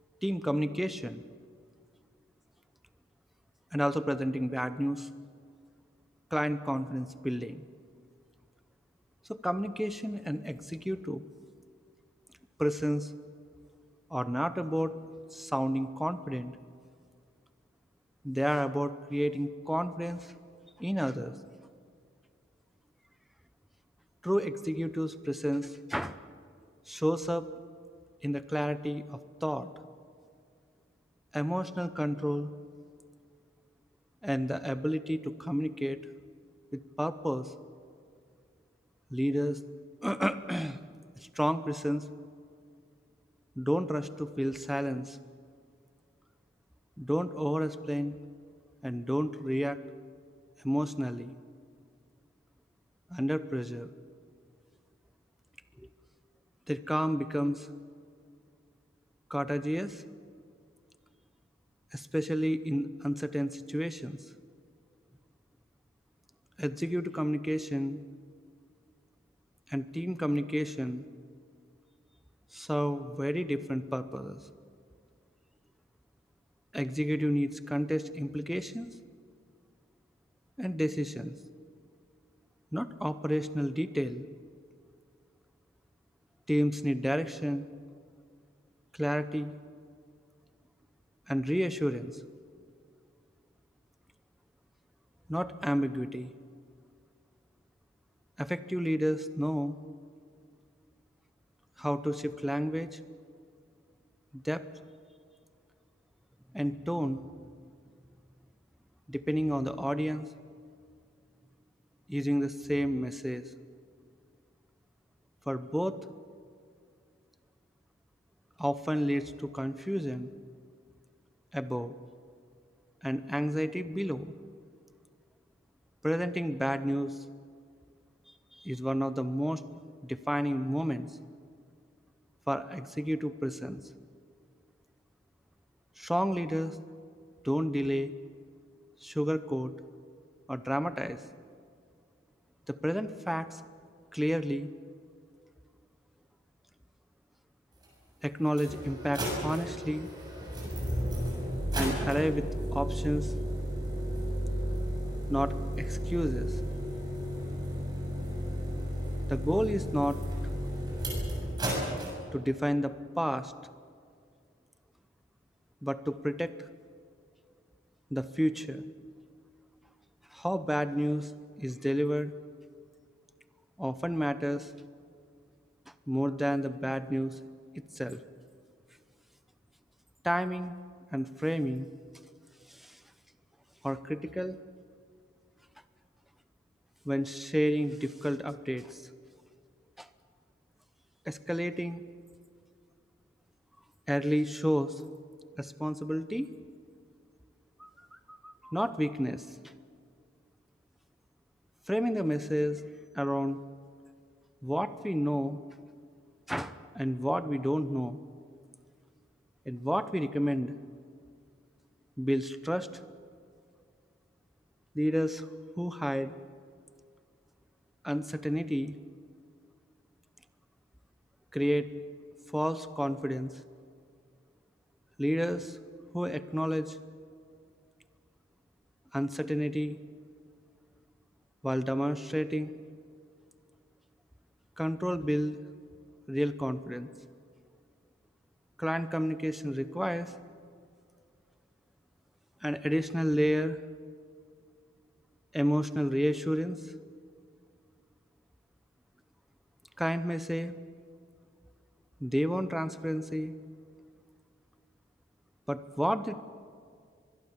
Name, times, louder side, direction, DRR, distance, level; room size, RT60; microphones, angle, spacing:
voice 1, 0.2-1.2 3.7-5.1 6.3-7.6 9.3-11.2 12.6-13.1 14.1-15.0 15.3-16.5 18.2-20.2 20.8-21.3 24.2-26.2 26.9-27.5 28.2-29.7 31.3-32.5 34.2-36.0 36.7-37.5 39.1-39.6 40.0-40.8 41.4-42.0 43.6-45.2 47.0-48.2 48.8-49.8 50.6-51.3 53.1-53.9 55.8-55.9 56.7-57.7 59.3-60.0 61.9-64.2 66.6-68.0 69.7-71.0 72.5-74.4 76.7-78.9 80.6-81.3 82.7-84.2 86.5-87.7 89.0-89.5 91.3-92.1 95.3-96.3 98.4-99.7 101.8-103.0 104.3-104.6 106.5-107.2 109.1-110.3 112.1-113.4 115.5-116.0 118.6-120.3 121.5-121.9 123.0-124.3 126.0-127.1 128.6-129.6 130.0-131.1 132.5-133.8 136.0-136.8 137.4-138.1 139.0-139.7 140.5-141.2 142.7-143.6 144.1-144.7 148.2-150.1 151.8-152.4 152.7-153.3 155.3-156.6 159.3-160.2 162.3-163.5 165.8-166.5 168.1-168.8 170.3-171.3 171.6-172.3 173.8-174.7 176.1-177.4 178.0-178.2 180.2-180.7 181.1-181.9 182.8-183.0 183.8-184.6 187.1-189.0 190.0-190.1 191.3-192.0 194.1-194.9 195.6-196.5 197.8-197.9 198.3-199.5 201.9-202.8 203.1-203.6 204.6-205.6 206.5-208.2 209.7-210.7 212.2-212.9 214.9-215.5 215.8-216.3 218.0-218.9 221.5-221.9 222.5-223.5 225.2-225.8 226.1-227.0 229.1-230.0 231.6-232.7 234.8-235.6 236.3-237.1 238.8-240.3 242.6-243.8 245.5-246.8 250.0-250.7 252.2-253.5 255.7-256.4, equal, ahead, 11 dB, 0.7 m, -31 dB
sound 1, 147.8-147.9 148.5-162.1, equal, 20° right, 7.1 m, -33 dB
24.5 x 21.0 x 7.3 m, 2.2 s
head